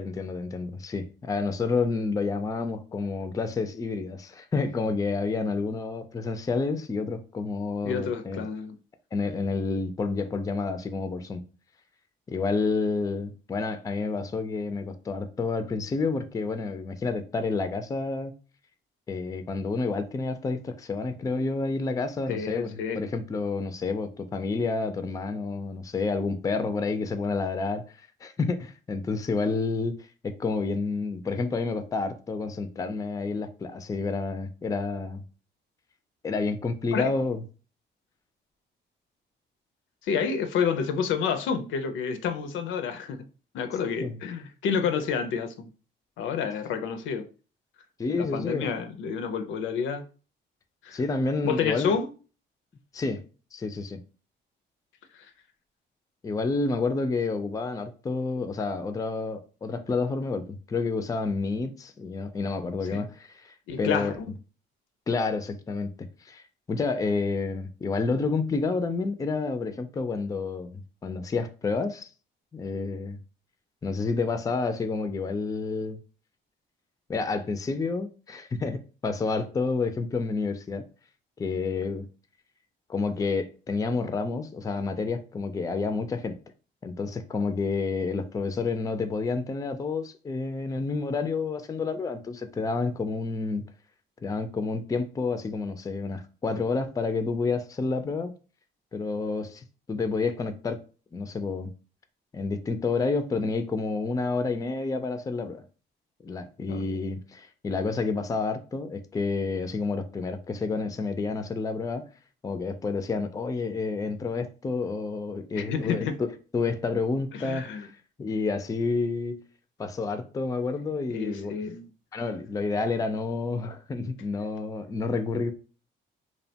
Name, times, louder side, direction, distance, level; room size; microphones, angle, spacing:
voice 1, 0.0-8.5 9.1-11.4 12.3-18.3 19.1-29.9 30.2-35.2 36.2-37.4 44.0-44.2 48.0-48.7 50.9-51.9 52.9-53.2 53.5-54.0 56.2-64.1 65.1-66.4 66.7-72.1 72.5-73.2 73.8-76.0 77.1-80.8 81.4-82.1 82.9-86.4 86.8-93.6 94.2-98.3 98.9-100.8 101.1-101.7 102.3-105.6 106.2-112.1 112.4-116.3 116.5-117.9 118.2-119.4 119.8-121.5 122.1-125.5, left 4 dB, 20° left, 0.3 m, -29 dB
voice 2, 7.8-8.8 22.3-23.0 36.9-37.1 40.0-43.2 43.5-45.7 46.2-47.3 48.1-50.0 50.8-51.0 51.4-52.1 55.2-55.3 62.9-63.0 63.7-64.3 106.7-106.8 115.5-116.2 117.3-117.9 121.1-121.9, left 6 dB, 80° left, 0.4 m, -29 dB
2.8 x 2.1 x 2.7 m
cardioid pair, 90°, 20 cm